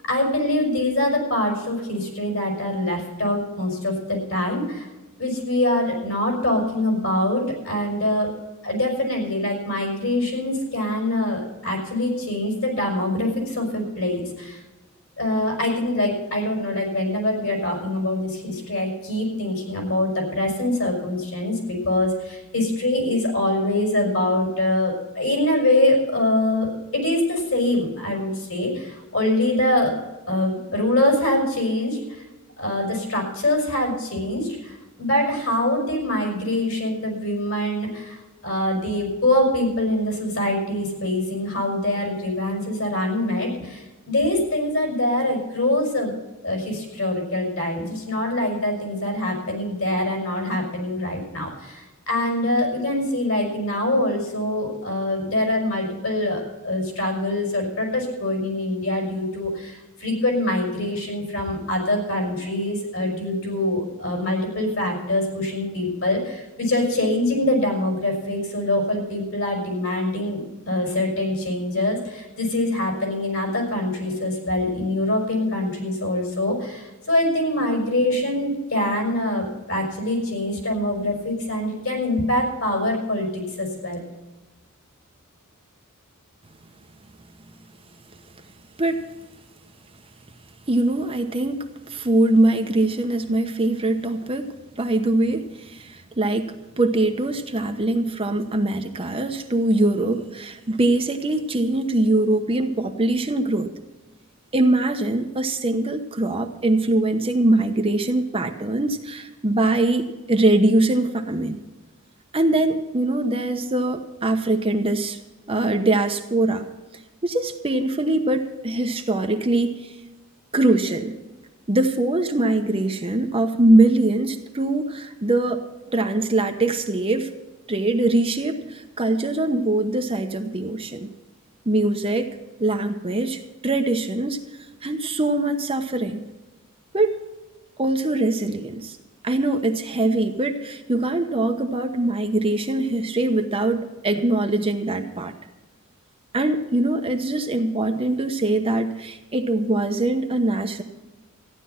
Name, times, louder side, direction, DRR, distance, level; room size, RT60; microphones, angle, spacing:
voice 1, 0.1-4.9 5.2-8.3 8.6-14.6 15.2-30.0 30.3-32.2 32.6-46.1 46.4-70.4 70.7-84.0, left 1 dB, 65° left, 1 dB, 5.9 m, -24 dB
voice 2, 90.7-91.6 91.9-94.5 94.8-103.7 104.5-111.6 112.3-115.2 115.5-116.7 117.2-119.9 120.5-121.1 121.7-125.6 125.9-127.3 127.7-131.1 131.7-132.3 132.6-134.4 134.8-136.3 136.9-137.2 137.8-139.0 139.2-145.3 146.3-150.8, right 2 dB, 25° right, 5 dB, 0.9 m, -22 dB
15.0 x 11.0 x 5.7 m, 1.1 s
head